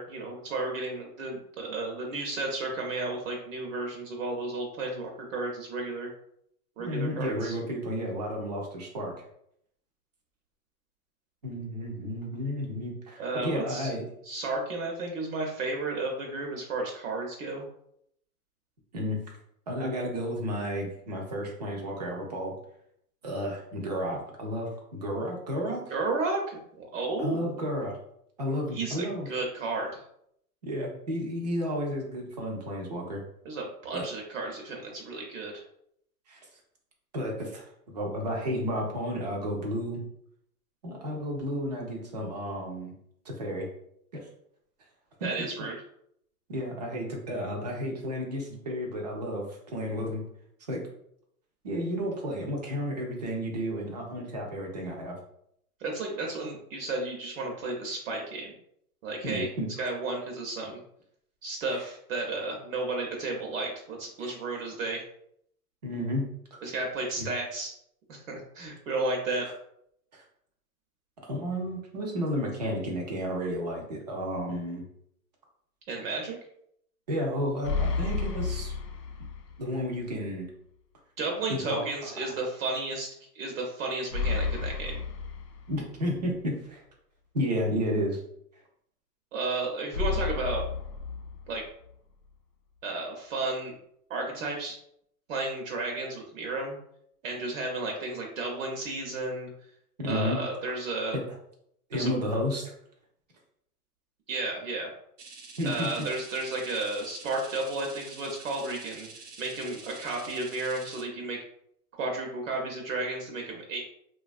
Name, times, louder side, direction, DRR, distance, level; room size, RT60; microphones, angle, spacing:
voice 1, 0.0-6.1 6.8-7.6 13.2-13.9 14.3-17.6 25.9-27.6 28.7-30.0 33.4-35.6 45.2-45.7 55.8-58.5 59.0-59.5 59.8-60.8 61.4-65.0 66.6-67.7 68.1-69.5 75.9-76.4 81.2-83.1 83.3-85.0 89.3-90.6 91.5-91.6 92.8-93.7 94.1-94.8 95.3-96.8 97.2-99.5 100.1-101.2 101.9-102.1 104.3-104.9 105.6-109.1 109.4-111.4 112.0-113.8, right 2 dB, 55° right, 1 dB, 0.7 m, -33 dB
voice 2, 6.8-9.2 11.4-14.0 18.9-19.2 19.7-22.5 23.2-25.8 27.2-28.0 28.4-29.3 30.6-33.2 33.9-34.0 36.3-36.5 37.1-40.0 40.8-42.9 43.3-43.7 45.2-45.5 46.5-50.2 50.7-50.8 51.6-55.1 59.2-59.7 61.7-61.8 64.2-64.3 65.8-66.3 67.2-67.3 69.4-69.5 70.1-70.2 71.2-74.8 77.1-78.7 79.6-80.5 81.5-81.8 82.2-82.3 85.7-86.8 87.3-88.2 100.0-100.4 101.9-102.7 105.6-106.1, equal, 30° right, -1 dB, 0.4 m, -32 dB
sound 1, 77.6-79.7 80.0-80.1 84.1-86.1 89.9-91.9, left 4 dB, 90° left, 0.7 m, -32 dB
sound 2, 105.2-111.0, right 4 dB, 90° right, 0.9 m, -47 dB
2.8 x 2.3 x 2.4 m, 0.71 s
hypercardioid pair, 145°, 47 cm